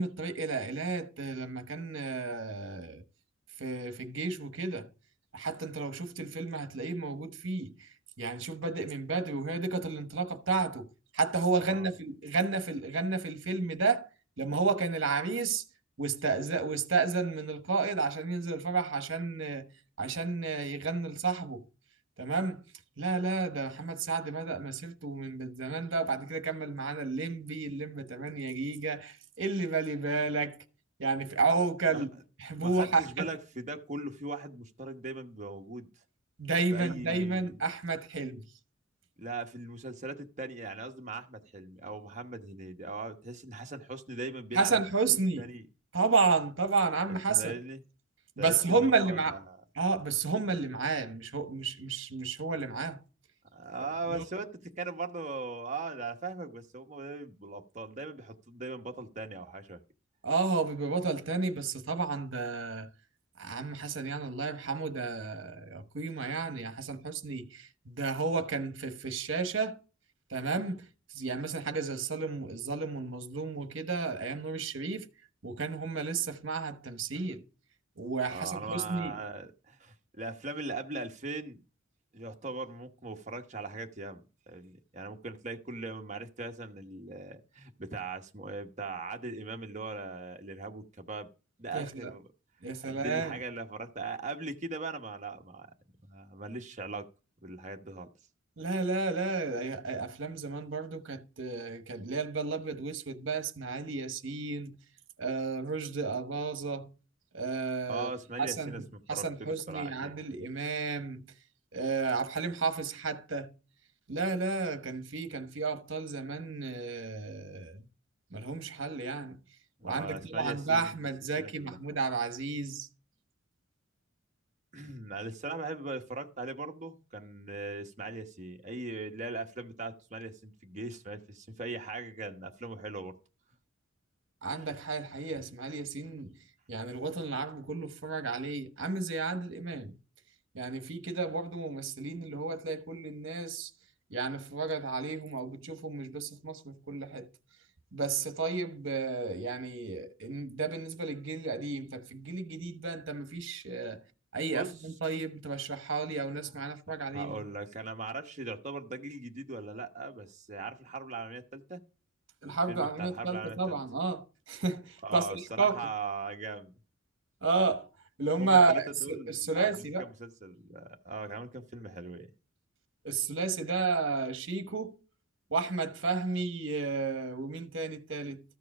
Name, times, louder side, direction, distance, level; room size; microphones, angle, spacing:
voice 1, 0.0-3.0 3.6-4.9 5.3-7.9 8.2-10.9 11.1-14.1 14.4-15.6 16.0-19.7 20.0-21.6 22.2-22.6 23.0-30.6 31.0-32.1 32.4-33.3 36.4-38.4 44.5-45.5 45.9-47.5 48.4-49.4 49.8-53.0 54.1-54.2 60.2-62.9 63.4-69.8 70.3-70.9 71.1-75.1 75.4-77.4 78.0-79.1 91.7-92.1 92.6-93.4 98.6-104.8 105.2-106.9 107.3-108.1 108.4-108.8 109.1-111.3 111.7-113.5 114.1-117.9 118.3-119.4 119.8-122.9 134.4-136.3 136.7-139.9 140.5-143.7 144.1-147.3 147.9-154.0 154.3-157.4 162.4-165.8 167.4-167.9 168.2-170.1 173.0-175.0 175.5-178.4, right 4 dB, 65° right, 1.1 m, -32 dB
voice 2, 32.5-35.9 36.7-37.6 39.2-44.7 45.4-45.7 47.3-47.8 48.4-49.6 53.5-59.8 78.3-81.6 82.1-91.3 91.6-92.3 92.8-95.7 96.0-97.1 97.4-98.1 107.9-108.8 109.1-110.2 119.8-121.1 121.4-121.8 124.7-133.2 154.5-154.7 157.1-161.8 162.7-163.8 165.0-166.7 168.4-172.3, right 3 dB, 35° right, 1.1 m, -40 dB
13.5 x 4.7 x 6.1 m
head